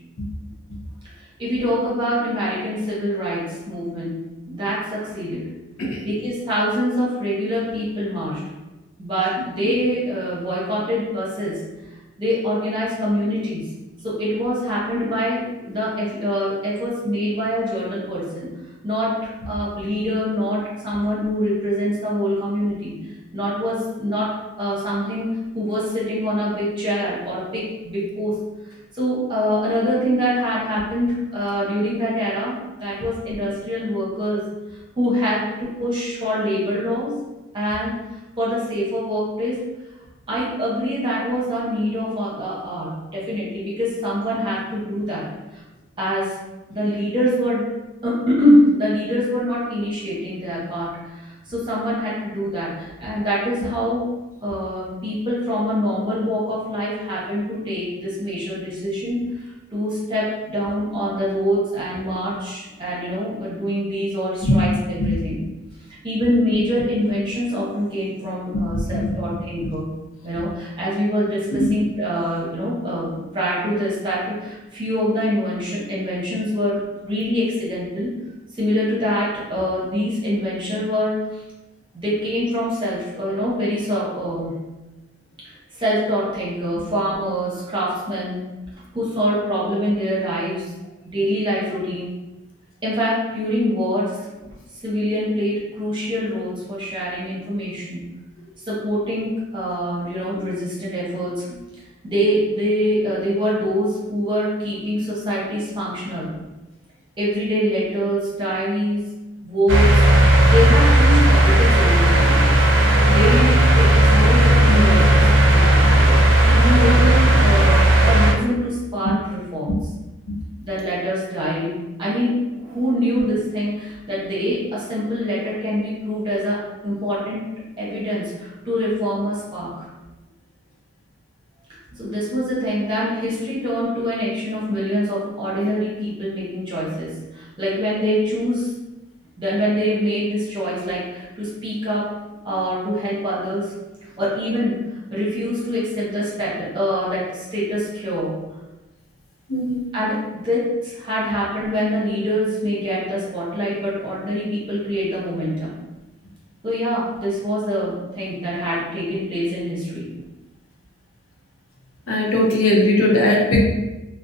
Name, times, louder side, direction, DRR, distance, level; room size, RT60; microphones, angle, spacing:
voice 1, 1.2-4.1 4.5-5.5 6.0-8.4 9.0-11.6 12.2-13.7 14.0-18.5 18.8-23.0 23.3-28.4 28.9-34.4 35.0-37.1 37.5-38.0 38.4-39.6 40.3-45.3 46.0-46.4 46.7-47.7 48.0-54.1 54.4-65.4 66.0-69.9 70.2-78.1 78.5-81.4 81.9-84.5 85.4-88.4 88.9-90.7 91.0-92.1 92.8-94.2 94.4-94.5 94.8-98.0 98.6-101.6 102.0-106.4 107.2-109.1 109.4-110.0 110.5-112.5 113.1-119.8 120.6-127.5 127.8-129.9 131.9-138.7 139.4-142.1 142.4-143.7 144.2-144.8 145.1-148.4 149.9-155.7 156.6-160.1, equal, 25° right, -7 dB, 0.8 m, -24 dB
voice 2, 9.4-9.7 64.4-64.7 65.0-65.2 68.5-68.8 69.6-69.7 71.6-71.7 149.5-149.8 162.1-163.6, left 1 dB, 85° left, -2 dB, 0.6 m, -19 dB
sound 1, 109.7-118.3, right 1 dB, 60° right, 0.5 m, -14 dB
2.5 x 2.1 x 2.5 m, 1.0 s
head